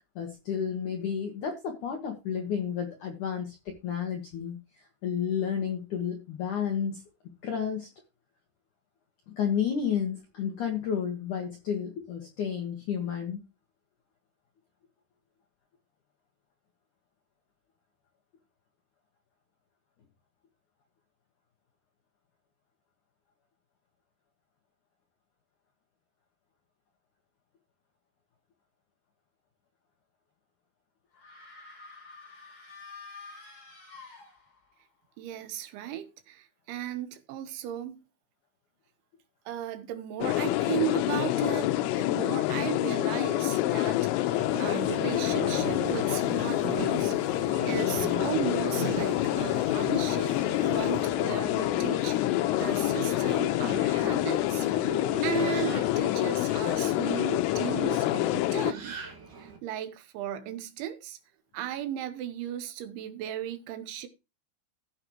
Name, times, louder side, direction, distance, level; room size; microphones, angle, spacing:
voice 1, 0.2-7.0 7.4-7.9 9.3-13.4, left 7 dB, 70° left, 1.9 m, -31 dB
sound 1, 31.1-34.8, left 4 dB, 35° left, 9.0 m, -48 dB
voice 2, 35.2-38.0 39.5-52.2 52.6-59.0 59.4-61.2 61.5-64.1, right 11 dB, 75° right, 3.1 m, -36 dB
sound 2, 40.2-58.7, left 16 dB, 90° left, 3.3 m, -27 dB
Subway metro underground, 44.3-59.6, right 5 dB, 55° right, 2.6 m, -40 dB
14.0 x 8.7 x 3.1 m
omnidirectional pair, 5.7 m